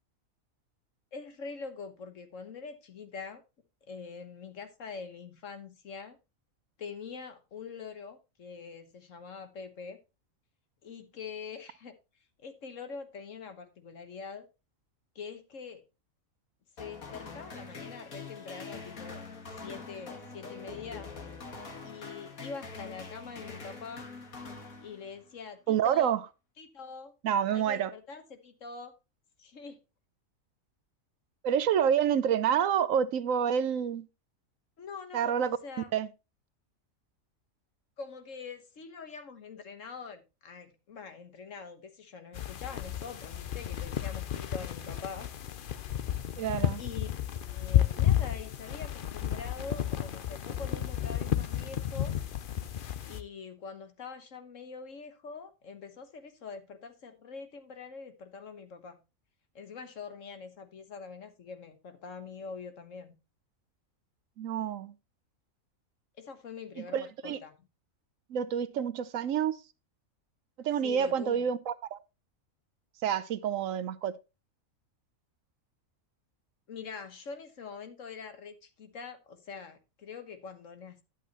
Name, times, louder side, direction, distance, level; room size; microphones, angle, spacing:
voice 1, 1.1-3.4 3.9-6.2 6.8-10.0 10.8-11.9 12.4-14.5 15.1-15.8 16.8-19.2 19.6-21.1 21.8-24.1 24.8-26.2 26.6-27.1 27.5-28.9 29.4-29.8 34.8-35.9 38.0-45.3 46.8-47.1 47.5-52.1 53.1-59.0 59.5-63.1 66.2-67.5 70.8-71.5 76.7-81.0, left 5 dB, 65° left, 1.5 m, -44 dB
sound 1, 16.8-25.4, left 4 dB, 80° left, 2.1 m, -44 dB
voice 2, 25.7-26.2 27.2-27.9 31.4-34.0 35.1-35.6 35.9-36.1 46.4-46.8 64.4-64.9 66.9-67.4 68.3-69.6 70.6-72.0 73.0-74.1, right 8 dB, 75° right, 1.0 m, -28 dB
hg tape noise, 42.3-53.2, left 10 dB, 50° left, 0.7 m, -32 dB
11.0 x 8.1 x 2.9 m
omnidirectional pair, 1.5 m